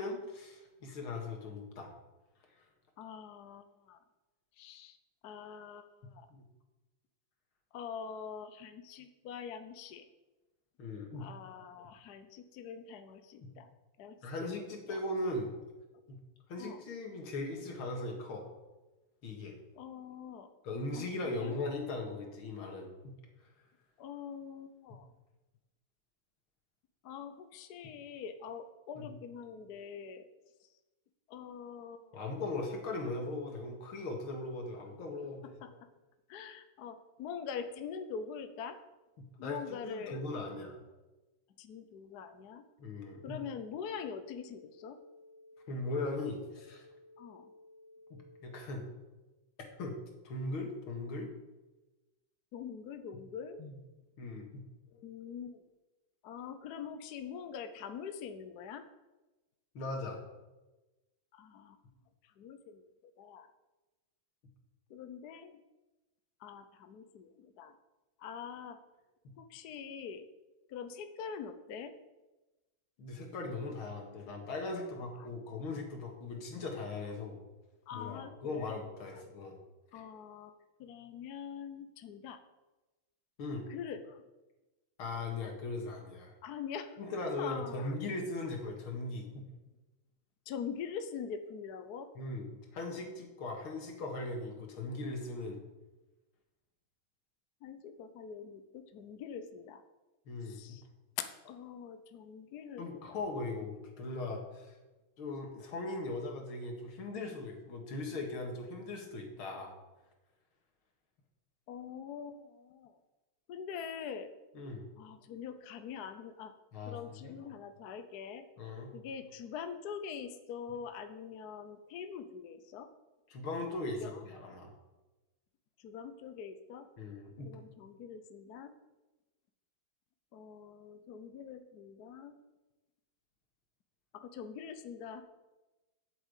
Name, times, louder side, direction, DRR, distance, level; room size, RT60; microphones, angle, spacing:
voice 1, 0.0-1.9 6.3-6.5 10.8-11.3 13.4-13.5 14.2-15.5 16.1-16.2 16.5-18.5 19.2-19.6 20.6-23.1 29.0-29.1 32.1-35.4 39.2-40.8 42.8-43.4 45.7-46.8 48.1-48.9 49.8-50.0 50.2-51.3 53.6-53.8 54.2-54.7 59.7-60.2 73.0-77.4 77.9-79.6 83.4-83.6 85.0-86.4 87.0-89.5 92.2-92.5 92.7-95.6 100.3-100.6 102.8-104.7 105.2-109.7 114.5-114.8 116.7-117.4 118.6-118.9 123.3-124.7 127.0-127.6, left 2 dB, 80° left, 2 dB, 2.8 m, -39 dB
voice 2, 3.0-4.0 4.6-5.0 5.2-6.3 7.7-10.1 11.1-13.7 14.0-14.6 14.9-15.0 16.6-16.8 19.8-20.5 20.9-21.1 21.3-21.6 24.0-25.1 27.0-30.3 31.3-32.2 35.6-36.0 36.3-38.8 39.4-40.2 41.6-42.6 43.2-45.0 47.2-47.5 52.5-53.6 54.9-55.6 56.2-58.8 61.3-61.8 62.4-62.8 63.2-63.5 64.9-65.6 66.4-67.8 68.2-68.8 69.4-70.3 70.7-71.9 75.2-75.3 77.9-78.8 79.1-79.2 79.9-80.5 80.8-82.4 83.7-84.2 86.4-87.0 87.4-88.0 90.5-92.1 97.6-99.8 100.4-100.8 101.2-103.2 111.7-113.0 113.5-114.3 115.0-116.5 116.9-118.5 118.9-122.9 124.0-124.6 125.8-126.9 127.4-128.7 130.3-132.3 134.1-135.2, left 7 dB, 60° left, 9 dB, 1.1 m, -44 dB
sound 1, 43.0-48.6, left 2 dB, 65° right, 2.2 m, -58 dB
8.5 x 7.4 x 8.3 m, 1.1 s
omnidirectional pair, 2.3 m